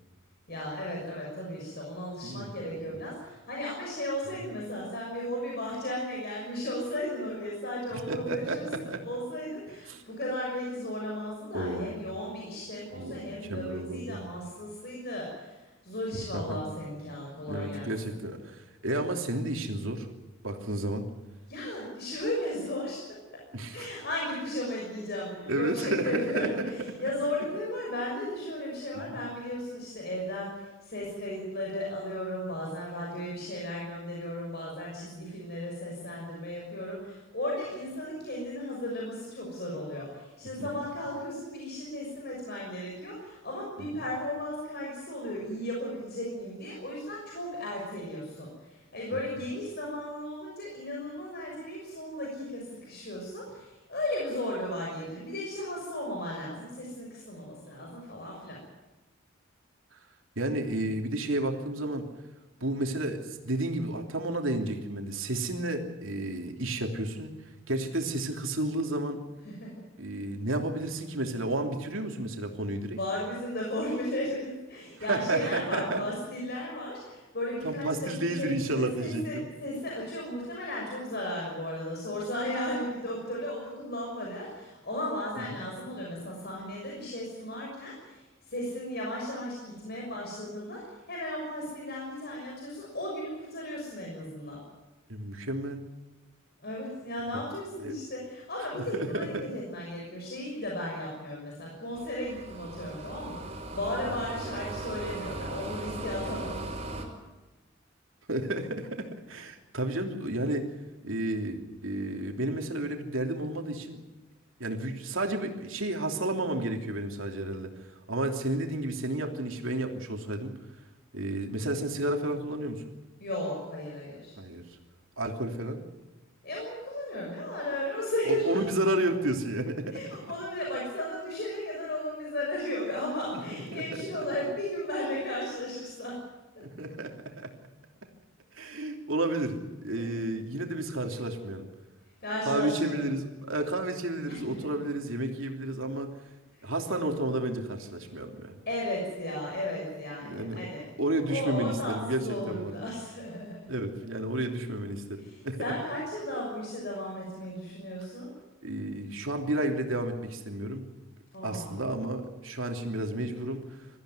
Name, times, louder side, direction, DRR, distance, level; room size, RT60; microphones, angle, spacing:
voice 1, 0.5-17.9 21.5-23.0 23.7-58.6 69.4-69.7 72.9-88.2 88.5-94.6 96.6-103.4 103.7-106.6 123.2-124.3 126.4-128.6 129.9-136.2 140.0-140.2 142.2-143.0 144.3-144.6 148.7-150.8 151.2-153.7 155.2-158.3 161.3-161.7, left 1 dB, 55° left, -2 dB, 6.3 m, -35 dB
voice 2, 8.1-9.0 9.9-10.0 11.5-12.0 12.9-14.2 16.2-16.6 17.5-20.1 20.4-21.0 23.5-23.9 25.5-26.7 29.1-29.2 40.6-40.7 43.9-44.0 59.9-60.0 60.4-62.1 62.6-67.3 67.7-69.2 70.0-73.0 75.0-76.0 77.6-79.5 85.4-85.6 95.1-95.8 97.8-97.9 98.7-99.5 108.3-110.6 111.0-114.0 114.6-117.7 118.1-120.5 121.1-122.8 124.4-124.6 125.2-125.8 128.2-130.0 133.5-133.8 136.6-137.1 138.5-141.7 142.4-146.1 146.6-148.6 150.3-150.6 151.0-152.7 153.7-155.6 158.6-160.8 161.4-163.9, right 1 dB, 75° right, 3 dB, 3.1 m, -31 dB
sound 1, 101.9-107.0, right 2 dB, 30° right, 4.5 m, -38 dB
22.5 x 14.5 x 9.5 m, 1.1 s
head